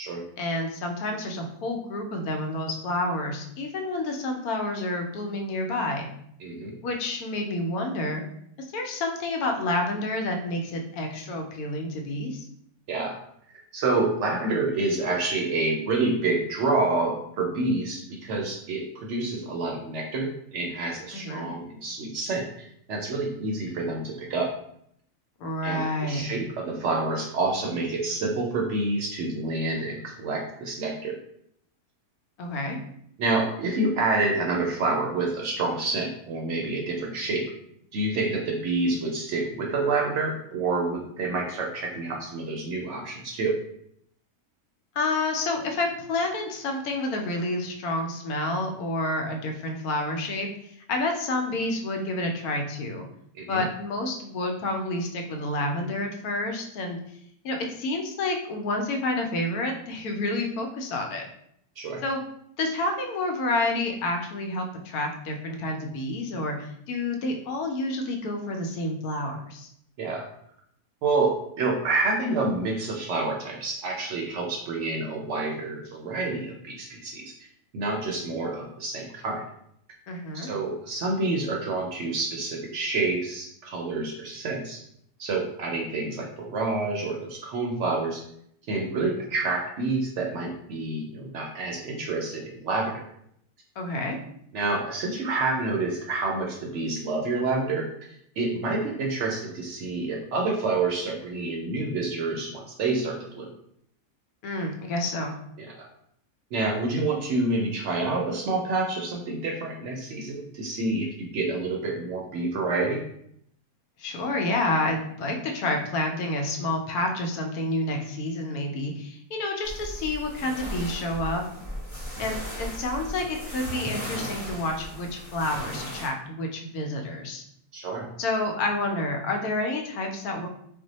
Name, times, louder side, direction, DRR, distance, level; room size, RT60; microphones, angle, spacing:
voice 1, 0.4-6.1 6.8-8.2 8.6-12.5 21.1-21.5 25.4-26.3 32.4-32.8 45.0-50.5 50.9-53.1 53.5-57.0 57.4-61.3 62.0-62.2 62.6-69.7 80.1-80.5 93.8-94.2 104.4-105.4 114.0-121.4 122.2-127.4 128.2-130.5, left 2 dB, 85° left, 3 dB, 1.1 m, -29 dB
voice 2, 6.4-6.7 12.9-13.2 13.7-24.5 25.6-31.2 33.2-37.4 37.9-43.5 53.3-53.6 61.8-62.0 70.0-70.3 71.0-77.5 77.7-79.4 80.3-84.8 85.2-88.2 88.7-93.0 94.5-97.9 98.4-103.5 105.6-105.9 106.5-113.0 127.7-128.1, right 3 dB, 65° right, 0 dB, 0.7 m, -28 dB
sound 1, 119.6-126.1, equal, 15° left, 1.0 m, -36 dB
2.6 x 2.1 x 3.9 m, 0.71 s
omnidirectional pair, 1.5 m